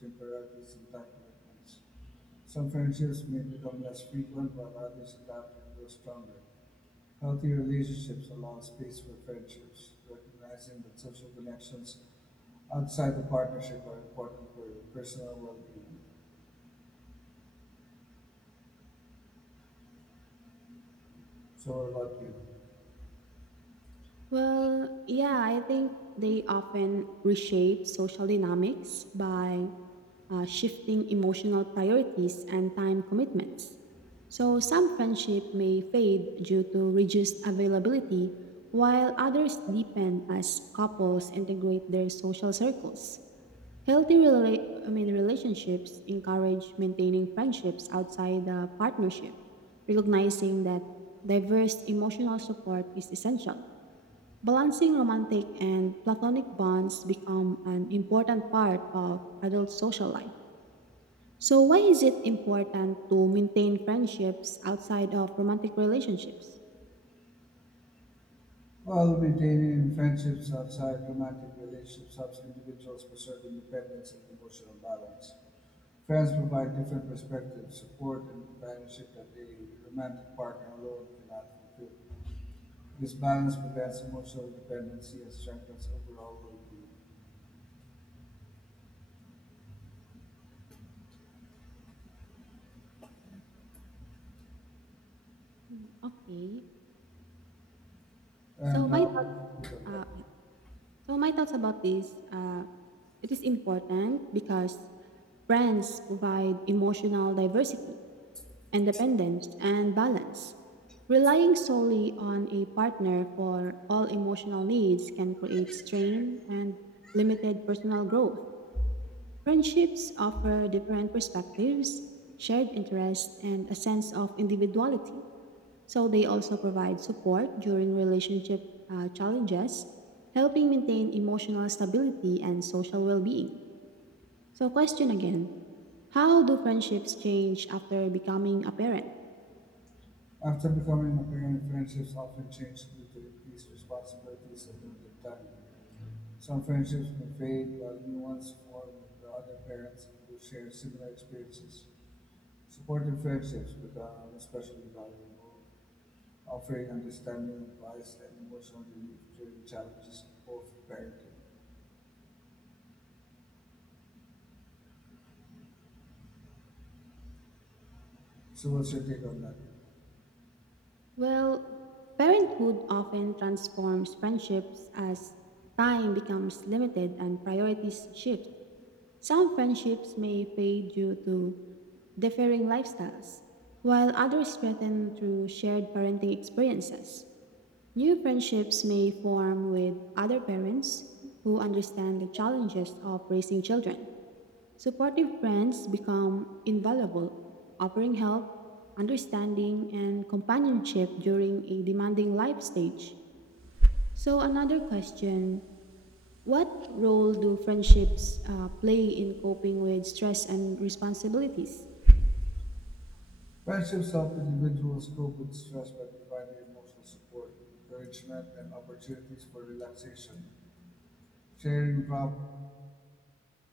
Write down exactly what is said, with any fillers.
temporarily, sometimes fragments. Some friendships may become less frequent while others adapt and grow stronger. Healthy relationships allow space for friendships, recognizing that social connections outside the partnership are important for personal well-being. So, what about you? Well, yeah, I think they often reshape social dynamics by uh, shifting emotional priorities and time commitments. So, some friendship may fade due to reduced availability, while others deepen as couples integrate their social circles. Healthy rela- I mean, relationships encourage maintaining friendships outside the partnership, recognizing that diverse emotional support is essential. Balancing romantic and platonic bonds become an important part of adult social life. So why is it important to maintain friendships outside of romantic relationships? While maintaining friendships outside romantic relationships helps individuals preserve independence and emotional balance. Friends provide different perspectives, support, and companionship that a romantic partner alone cannot fulfill. This balance prevents emotional dependency and strengthens overall well-being. Hmm, okay. So And my now, thoughts, uh, yeah. So my thoughts about this, uh, it is important because friends provide emotional diversity, independence, and balance. Relying solely on a partner for all emotional needs can create strain and limited personal growth. Friendships offer different perspectives, shared interests, and a sense of individuality. So they also provide support during relationship uh, challenges, helping maintain emotional stability and social well being. So, question again: how do friendships change after becoming a parent? After becoming a parent, friendships often change due to increased responsibilities and limited time. Some friendships may fade while new ones form with the other parents who share similar experiences. Supportive friendships become especially valuable, offering understanding, advice, and emotional relief during challenges of both parenting. So, what's your take on that? Well, parenthood often transforms friendships as time becomes limited and priorities shift. Some friendships may fade due to differing lifestyles, while others strengthen through shared parenting experiences. New friendships may form with other parents who understand the challenges of raising children. Supportive friends become invaluable, offering help, understanding, and companionship during a demanding life stage. So, another question: what role do friendships uh, play in coping with stress and responsibilities? Friendships help individuals cope with stress by providing emotional support, encouragement, and opportunities for relaxation. Sharing, prop-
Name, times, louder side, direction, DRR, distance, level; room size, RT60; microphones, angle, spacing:
voice 1, 0.0-0.6 0.9-1.1 2.5-5.5 5.8-6.3 7.2-11.9 12.7-16.0 20.7-20.8 21.6-22.4 26.3-26.4 68.8-75.1 76.1-77.7 78.0-81.5 81.8-81.9 82.3-82.4 82.9-86.9 93.3-93.4 98.6-99.1 99.6-100.0 115.5-116.2 118.1-118.2 118.8-118.9 140.4-145.5 146.0-146.2 146.5-148.4 148.7-150.0 150.3-151.7 152.8-155.2 156.5-160.2 160.5-161.1 165.5-165.6 168.6-169.6 192.3-192.5 213.7-216.6 217.3-217.5 217.9-220.5 220.8-220.9 221.6-222.3, left 1 dB, 5° left, 7 dB, 1.2 m, -35 dB
voice 2, 24.3-25.9 26.2-29.7 30.3-33.5 34.3-38.3 38.7-43.2 43.9-45.8 46.1-49.3 49.9-50.8 51.2-53.6 54.4-60.3 61.4-66.3 95.7-96.6 98.7-99.2 99.9-100.0 101.1-102.0 102.3-102.7 103.3-104.7 105.5-107.9 108.7-110.5 111.1-116.8 117.1-118.4 119.5-122.0 122.4-125.3 125.9-128.6 128.9-129.8 130.3-133.6 134.6-135.5 136.1-139.1 171.2-171.6 172.2-174.6 174.9-175.2 175.8-178.4 179.2-181.5 182.2-183.2 183.8-187.2 188.0-191.0 191.4-194.0 194.9-197.3 197.8-198.4 199.0-203.1 204.2-205.6 206.5-211.7, right 3 dB, 55° right, 12 dB, 0.7 m, -28 dB
sound 1, 203.4-214.5, right 1 dB, 70° right, 1.3 m, -29 dB
23.5 x 19.0 x 8.6 m, 2.1 s
head